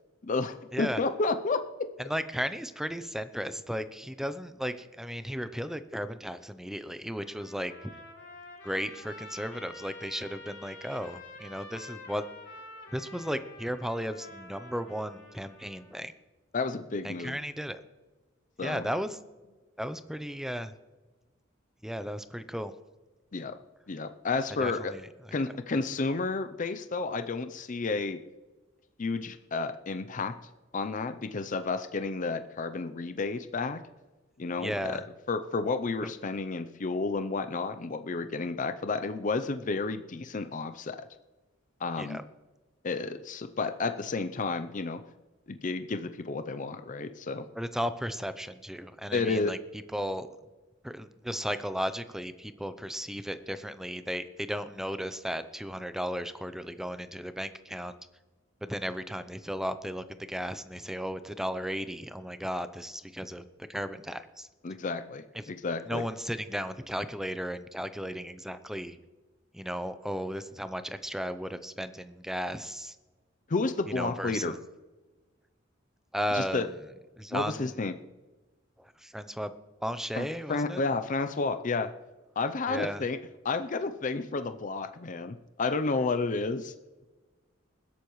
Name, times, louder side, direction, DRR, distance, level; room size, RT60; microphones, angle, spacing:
voice 1, 0.2-1.7 16.5-17.4 18.6-18.8 23.3-23.5 23.9-24.9 25.3-28.2 29.0-30.3 30.7-33.8 34.4-35.0 35.3-41.1 41.8-42.2 42.8-45.0 45.5-47.4 49.1-49.5 64.6-66.0 73.5-74.5 76.3-76.7 77.3-77.9 80.2-81.9 82.4-83.2 83.4-86.7, left 3 dB, 40° left, 9 dB, 0.6 m, -31 dB
voice 2, 2.0-7.9 8.6-12.2 12.9-16.1 17.0-17.8 18.6-19.2 19.8-20.7 21.8-22.7 24.6-25.3 34.6-35.0 36.0-36.1 42.0-42.2 47.5-49.6 49.9-50.3 50.8-58.0 58.6-63.4 63.7-64.5 65.3-65.5 65.9-69.0 69.5-73.0 73.9-74.6 76.1-76.7 77.2-77.8 78.8-79.5 79.8-80.8 82.7-83.0, equal, ahead, 11 dB, 0.6 m, -35 dB
Trumpet, 7.2-16.0, left 2 dB, 70° left, 3.0 m, -48 dB
20.5 x 11.5 x 3.1 m, 1.2 s
head